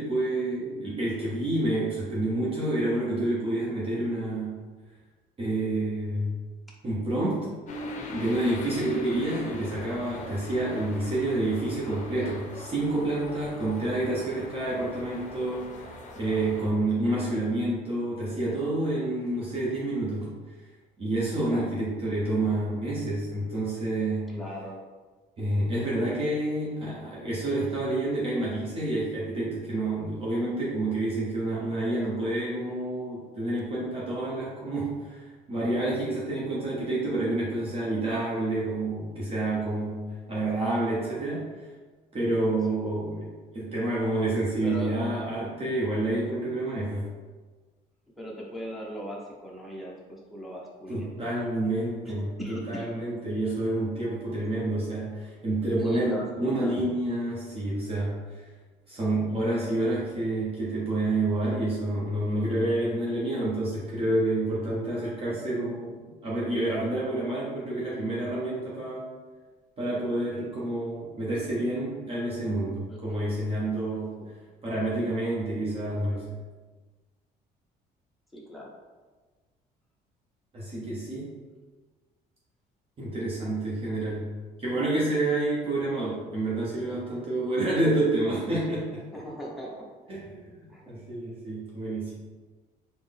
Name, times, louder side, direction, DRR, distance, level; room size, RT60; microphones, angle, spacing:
voice 1, 0.0-4.6 5.4-6.3 6.8-7.6 8.1-20.4 21.0-24.4 25.4-41.5 42.1-47.1 50.9-58.4 58.9-69.1 69.8-74.2 74.6-76.3 80.5-81.3 83.0-84.3 84.6-89.1 90.1-90.6 90.9-92.2, right 2 dB, 35° right, -6 dB, 0.8 m, -28 dB
sound 1, 7.7-16.7, left 2 dB, 45° left, 0.5 m, -41 dB
voice 2, 8.9-9.2 21.4-21.7 24.3-24.8 42.7-42.9 44.6-45.0 48.2-51.3 52.1-53.0 55.8-56.8 72.9-73.4 74.2-74.4 78.3-78.7 89.1-89.9 90.7-90.9, equal, ahead, -4 dB, 0.6 m, -39 dB
3.7 x 2.1 x 3.5 m, 1.3 s
cardioid pair, 110°, 17 cm